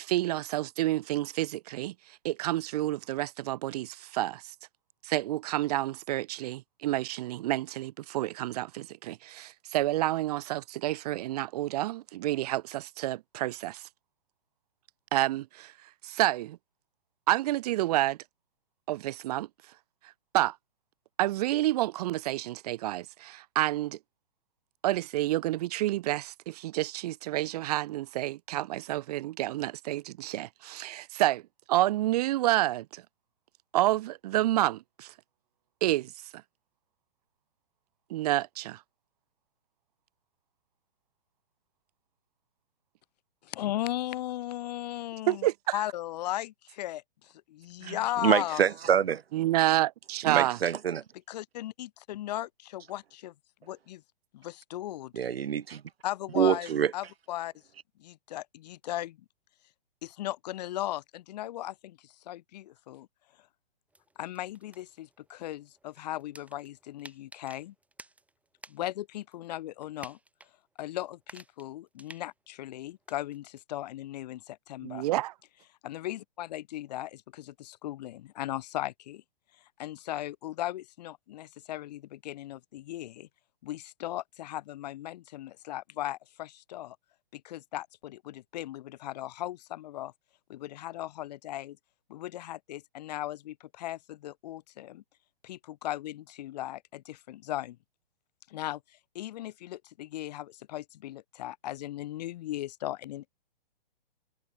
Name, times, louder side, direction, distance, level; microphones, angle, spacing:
voice 1, 0.0-4.4 5.0-13.9 15.1-15.7 16.0-16.6 17.3-18.2 18.9-19.5 20.3-20.6 21.2-24.0 24.8-31.4 31.7-33.0 33.7-35.1 35.8-36.4 38.1-38.8 45.3-45.8 47.8-48.0 49.3-50.6 74.8-75.3, right 15 dB, 40° right, 1.2 m, -29 dB
voice 2, 43.4-48.6 51.3-53.3 53.6-54.0 54.3-55.1 56.0-57.5 58.0-59.2 60.0-63.1 64.2-67.7 68.7-70.2 70.8-75.1 75.8-79.2 79.8-83.3 83.6-87.0 87.3-90.1 90.5-91.8 92.1-95.0 95.4-97.8 98.5-103.3, left 14 dB, 45° left, 1.3 m, -37 dB
voice 3, 48.2-49.2 50.2-51.0 55.1-55.8 56.4-56.9, right 8 dB, 85° right, 0.5 m, -25 dB
sound 1, 63.9-68.9 69.2-70.5 70.8-73.6, right 2 dB, 5° right, 4.3 m, -54 dB
figure-of-eight pair, 120°, 30 cm